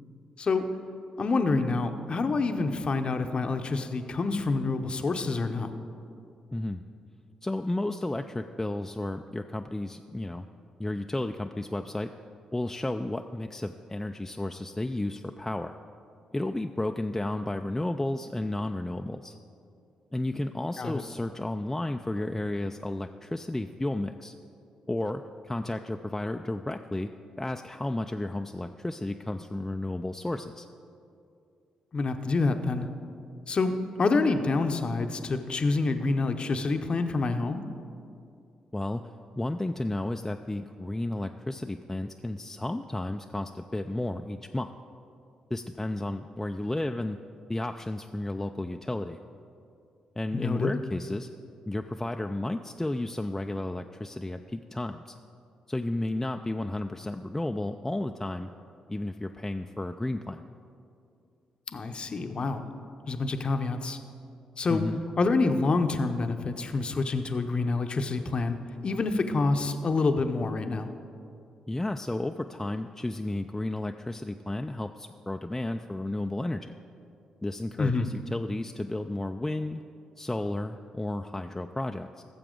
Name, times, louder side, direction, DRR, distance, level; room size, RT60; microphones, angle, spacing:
voice 1, 1.2-5.7 20.8-21.0 31.9-32.9 33.5-37.7 50.3-50.8 61.7-62.7 63.1-64.0 64.6-64.8 65.2-68.6 68.8-70.9 77.8-78.1, left 3 dB, 45° left, 7 dB, 0.7 m, -27 dB
voice 2, 6.5-6.8 7.4-10.5 10.8-12.1 12.5-15.8 16.3-19.4 20.1-24.3 24.9-27.1 27.4-30.7 38.7-39.0 39.4-44.7 45.5-47.2 47.5-49.2 50.2-51.3 51.7-55.1 55.7-58.5 58.9-60.5 64.7-65.0 71.7-76.7 77.4-79.8 80.2-82.2, left 1 dB, 15° left, 5 dB, 0.3 m, -32 dB
14.5 x 6.8 x 3.8 m, 2.5 s
supercardioid pair, 55°, 2 cm